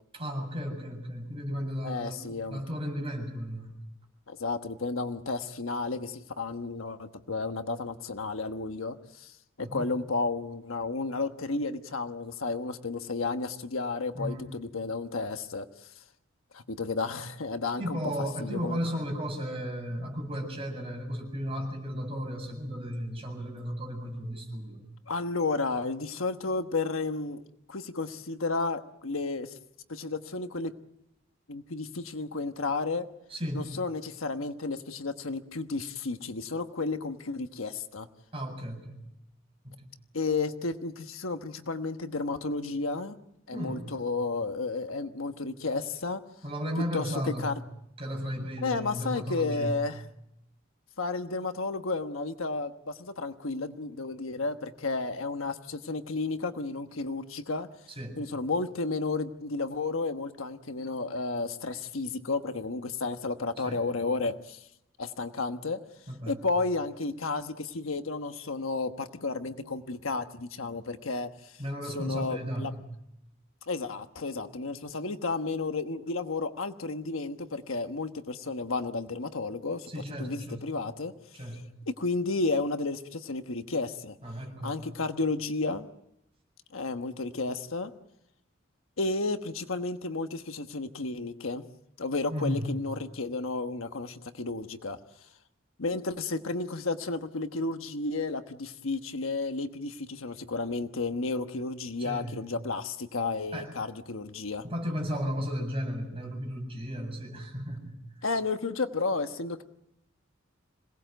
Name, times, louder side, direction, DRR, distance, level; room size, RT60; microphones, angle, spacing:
voice 1, 0.1-3.8 9.6-9.9 14.1-14.4 17.8-24.8 33.3-33.8 38.3-39.0 39.6-39.8 43.5-44.0 46.4-47.5 48.0-49.8 58.0-58.2 63.6-63.8 66.1-66.4 71.6-72.8 79.9-80.7 81.3-81.6 84.2-85.0 92.3-92.7 102.0-102.4 103.5-103.7 104.6-108.0, equal, 30° right, 1 dB, 7.4 m, -34 dB
voice 2, 1.8-2.6 4.3-9.3 9.6-15.9 16.5-18.0 18.4-18.8 25.1-27.4 27.7-29.6 29.9-30.7 31.5-33.1 33.5-38.1 40.1-43.2 43.5-46.2 46.9-47.6 48.6-50.0 51.0-57.7 58.2-64.7 65.0-65.8 66.3-71.6 71.9-72.7 73.7-79.9 80.2-81.1 81.9-84.2 84.6-85.9 86.7-87.9 89.0-91.6 92.0-95.0 95.8-104.6 108.2-109.6, left 3 dB, 80° left, 7 dB, 1.2 m, -32 dB
27.0 x 18.5 x 7.9 m, 0.82 s
head